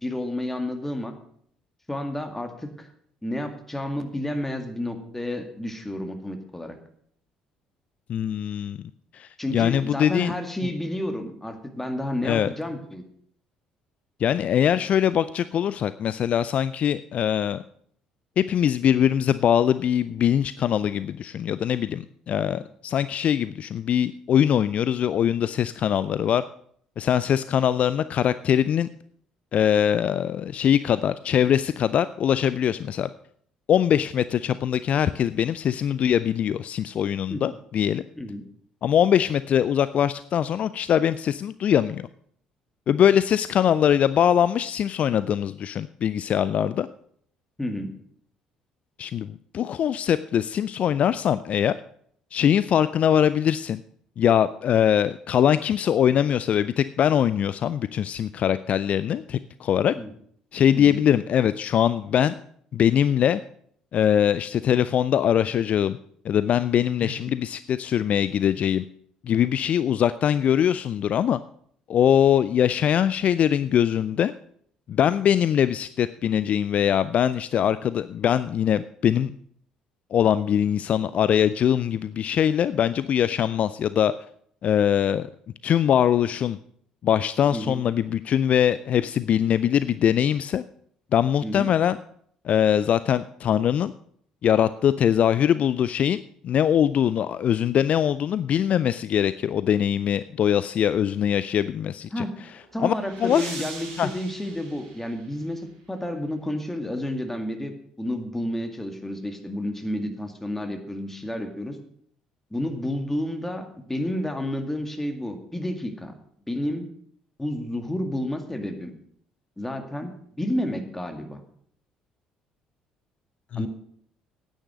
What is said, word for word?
bir olmayı anladığım an şu anda artık ne yapacağımı bilemez bir noktaya düşüyorum otomatik olarak. Hmm. Yani Çünkü bu zaten dediğin her şeyi biliyorum. Artık ben daha ne evet. yapacağım ki? Yani eğer şöyle bakacak olursak mesela sanki e, hepimiz birbirimize bağlı bir bilinç kanalı gibi düşün ya da ne bileyim e, sanki şey gibi düşün, bir oyun oynuyoruz ve oyunda ses kanalları var ve sen ses kanallarına karakterinin e, şeyi kadar, çevresi kadar ulaşabiliyorsun. Mesela on beş metre çapındaki herkes benim sesimi duyabiliyor Sims oyununda diyelim. Ama on beş metre uzaklaştıktan sonra o kişiler benim sesimi duyamıyor. Ve böyle ses kanallarıyla bağlanmış Sims oynadığımızı düşün bilgisayarlarda. Hı hı. Şimdi bu konseptle Sims oynarsam eğer şeyin farkına varabilirsin. Ya e, kalan kimse oynamıyorsa ve bir tek ben oynuyorsam bütün Sim karakterlerini teknik olarak şey diyebilirim. Evet şu an ben benimle e, işte telefonda araşacağım ya da ben benimle şimdi bisiklet sürmeye gideceğim gibi bir şeyi uzaktan görüyorsundur ama o yaşayan şeylerin gözünde ben benimle bisiklet bineceğim veya ben işte arkada ben yine benim olan bir insanı arayacağım gibi bir şeyle bence bu yaşanmaz ya da e, tüm varoluşun baştan sonuna bir bütün ve hepsi bilinebilir bir deneyimse ben muhtemelen e, zaten Tanrı'nın yarattığı tezahürü bulduğu şeyin ne olduğunu, özünde ne olduğunu bilmemesi gerekir o deneyimi doyasıya, özüne yaşayabilmesi için. Ha, tam Ama olarak ama... gelmek istediğim şey de bu. Yani biz mesela bu kadar bunu konuşuyoruz. Az önceden beri bunu bulmaya çalışıyoruz ve işte bunun için meditasyonlar yapıyoruz, bir şeyler yapıyoruz. Bunu bulduğumda benim de anladığım şey bu. Bir dakika. Benim bu zuhur bulma sebebim zaten bilmemek galiba. Hı.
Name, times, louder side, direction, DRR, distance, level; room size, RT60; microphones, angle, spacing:
voice 1, 0.0-1.2 1.9-2.9 3.2-6.8 9.4-13.0 22.5-22.6 37.3-37.5 38.2-38.5 47.6-47.9 60.0-60.1 60.7-61.0 67.0-67.1 87.5-87.8 91.4-91.7 102.1-102.3 102.7-111.8 112.5-116.1 116.5-116.9 117.4-118.9 119.6-120.1 120.4-121.4 123.6-123.7, left 1 dB, 10° left, 6 dB, 2.1 m, -30 dB
voice 2, 8.1-8.8 9.1-10.3 10.6-10.7 12.2-12.5 14.2-17.6 18.4-26.4 27.0-28.9 29.5-33.1 33.7-38.0 38.8-42.1 42.9-46.9 49.0-51.8 52.3-53.8 54.2-59.9 60.5-62.4 62.7-63.4 63.9-66.0 66.2-68.8 69.2-71.4 71.9-74.3 74.9-79.3 80.1-84.1 84.6-85.3 85.6-86.6 87.0-90.6 91.1-92.0 92.4-93.9 94.4-102.2 102.8-102.9 103.2-103.6 104.0-104.1 123.5-123.7, left 9 dB, 50° left, 15 dB, 0.4 m, -22 dB
sound 1, 102.4-105.6, right 4 dB, 65° right, 3.6 m, -42 dB
9.9 x 9.1 x 6.3 m, 0.65 s
figure-of-eight pair, 50°, 3 cm